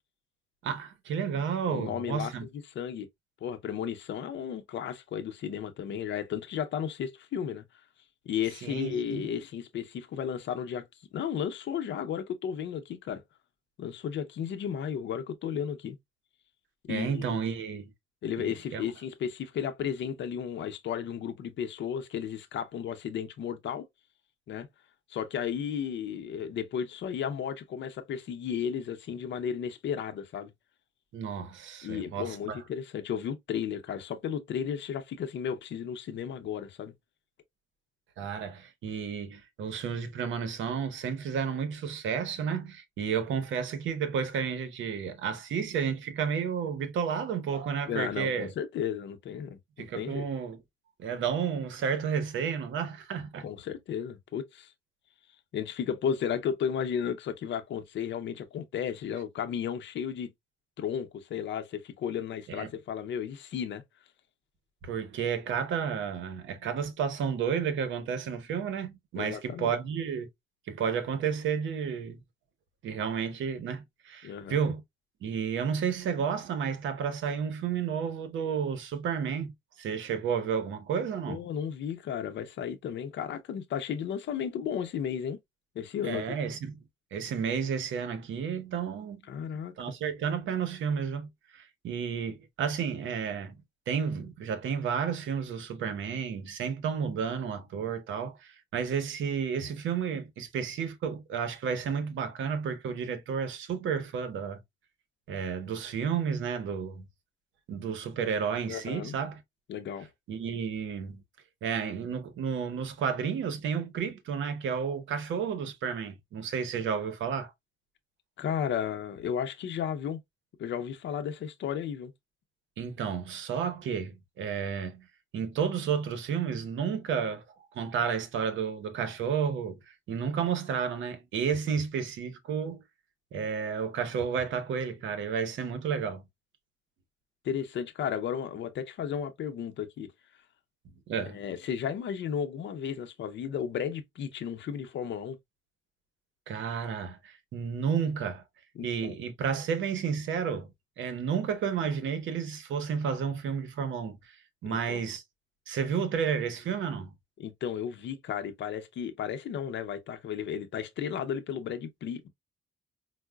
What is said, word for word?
Ah, que O legal! nome Nossa, Laços de Sangue. Porra, Premonição é um clássico aí do cinema também, já é tanto que já tá no sexto filme, né? E esse, sim. esse em específico vai lançar no dia. qui- Não, lançou já, agora que eu tô vendo aqui, cara. Lançou dia quinze de maio, agora que eu tô olhando aqui. É, então, E e, ele, esse, e- é- esse em específico ele apresenta ali um- a história de um grupo de pessoas que eles escapam do acidente mortal, né? Só que aí, eh, depois disso aí, a morte começa a perseguir eles, assim, de maneira inesperada, sabe? nossa, E, porra, muito nossa, interessante. Eu vi o trailer, cara. Só pelo trailer você já fica assim, meu, preciso ir no cinema agora, sabe? cara, e os filmes de premonição sempre fizeram muito sucesso, né? E eu confesso que depois que a gente assiste, a gente fica meio bitolado um pouco, né? Ah, não, com Porque certeza, não tem, não fica tem jeito. com. É, dá um certo receio, não dá? Com certeza. Putz. A gente fica, pô, será que eu tô imaginando que isso aqui vai acontecer e realmente acontece? Já o caminhão cheio de tronco, sei lá, você fica olhando na estrada e É, você fala, meu, e se, né? porque é cada, é cada situação doida que acontece no filme, né? Mas que Exatamente. pode, que pode acontecer de, de realmente, né? Aham. Viu? E eu não sei se você gosta, mas tá para sair um filme novo do Superman. Você chegou a ver alguma coisa ou não? Pô, não vi, cara. Vai sair também. Caraca, tá cheio de lançamento bom esse mês, hein? Esse ano aqui. É, esse, esse mês, esse ano aqui, estão estão Caraca. acertando o pé nos filmes, viu? E, assim, é, tem, já tem vários filmes do Superman, sempre estão mudando o ator e tal, mas esse, esse filme específico eu acho que vai ser muito bacana, porque o diretor é super fã da, é, dos filmes, né, do, do super-herói em si, Aham. sabe? Legal. E é, no, no- nos quadrinhos tem o Krypto, né, que é o cachorro do Superman. Não sei se você já ouviu falar. Cara, eu acho que já, viu? Eu já ouvi falar dessa história aí, viu? Então, só que é, em todos os outros filmes nunca contaram a história do, do cachorro e nunca mostraram, né? Esse em específico, é, o cachorro vai estar com ele, cara, e vai ser muito legal. Interessante, cara. Agora eu vou até te fazer uma pergunta aqui. É. É, você já imaginou alguma vez na sua vida o Brad Pitt num filme de Fórmula Um? Cara, nunca. Então, E, e para ser bem sincero, é, nunca que eu imaginei que eles fossem fazer um filme de Fórmula Um. então, Mas você viu o trailer desse filme ou não? então eu vi, cara, e parece que, parece não, né? Vai estar, ele, ele tá estrelado ali pelo Brad Pitt.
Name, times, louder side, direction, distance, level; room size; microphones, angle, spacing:
voice 1, 0.6-2.5 8.6-9.2 16.9-17.9 18.4-18.8 31.1-32.6 38.2-48.5 49.8-50.6 51.0-53.5 62.5-62.7 64.8-70.3 70.7-72.2 72.8-74.8 75.2-81.4 86.0-86.8 87.1-89.2 89.8-93.6 93.9-104.6 105.3-107.1 107.7-109.4 110.3-111.2 111.6-117.5 122.8-125.1 125.3-127.4 127.7-132.8 133.3-136.2 141.1-141.4 146.5-148.4 148.8-150.7 151.0-155.2 155.7-157.1, right 7 dB, 75° right, 0.8 m, -32 dB
voice 2, 1.7-3.1 3.4-7.6 8.3-10.9 11.1-13.2 13.8-16.0 16.8-17.4 18.2-23.9 24.5-24.7 25.1-30.5 31.8-36.9 47.9-50.3 53.4-54.7 55.5-60.3 60.8-63.8 69.1-69.8 74.2-74.6 81.3-85.4 85.7-86.2 89.3-89.7 108.7-109.2 109.7-110.1 118.4-120.2 120.6-122.1 137.4-140.1 141.3-145.4 148.8-149.2 154.7-155.0 157.4-162.3, left 8 dB, 65° left, 0.6 m, -34 dB
4.6 x 2.1 x 2.2 m
cardioid pair, 90°, 20 cm